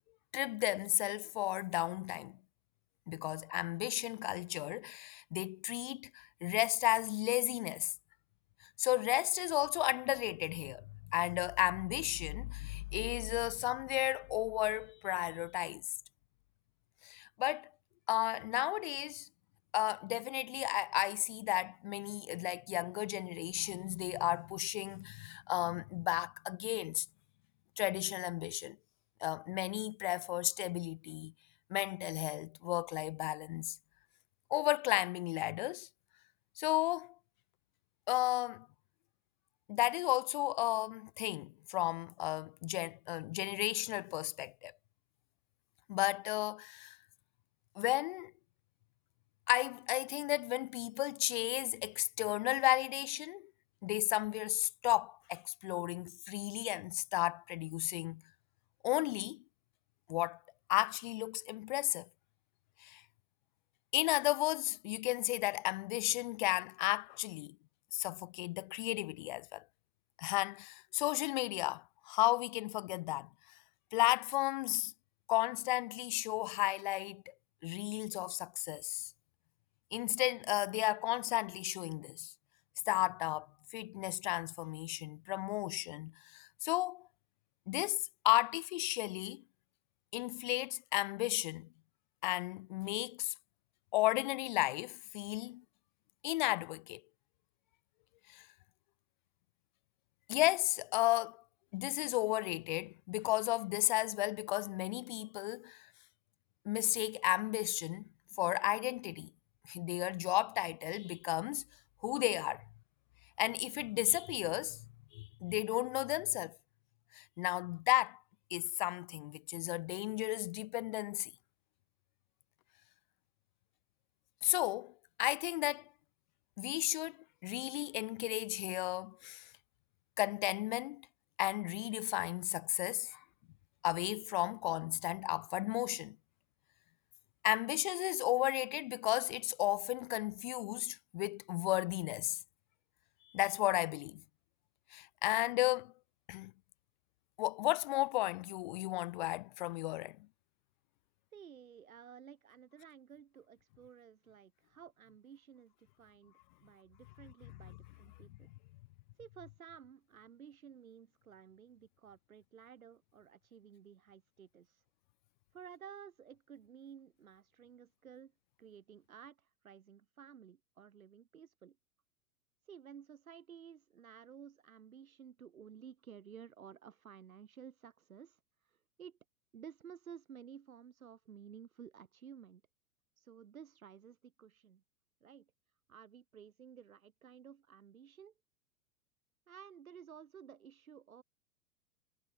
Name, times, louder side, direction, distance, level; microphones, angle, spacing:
voice 1, 0.3-2.4 3.1-7.9 8.8-15.8 17.0-17.7 18.1-19.3 19.7-27.1 27.8-28.8 29.2-31.3 31.7-33.8 34.5-35.9 36.6-37.1 38.1-38.7 39.7-44.7 45.9-47.0 47.8-48.3 49.5-53.5 53.8-58.2 58.8-59.4 60.1-60.4 60.7-62.1 62.8-63.0 63.9-67.6 67.9-69.6 70.2-73.3 73.9-74.9 75.3-77.2 77.6-79.1 79.9-82.3 82.9-83.5 83.7-87.0 87.7-89.4 90.1-91.7 92.2-93.3 93.9-95.6 96.2-97.0 98.3-98.5 100.3-101.4 101.7-105.9 106.7-108.0 108.4-109.3 109.7-111.6 112.0-112.6 113.4-114.8 115.1-116.6 117.1-118.2 118.5-121.3 124.4-124.9 125.2-125.8 126.6-129.5 130.2-131.0 131.4-133.2 133.8-136.2 137.4-142.4 143.3-144.2 144.9-145.9 146.3-146.5 147.4-150.2, left 19 dB, 30° left, 0.8 m, -34 dB
voice 2, 145.3-145.6 151.3-158.5 159.2-164.8 165.5-168.3 168.6-171.8 172.7-179.2 179.5-182.6 183.2-184.8 185.2-185.5 185.9-188.3 189.5-191.2, right 8 dB, 60° right, 5.4 m, -54 dB
figure-of-eight pair, 105°, 46 cm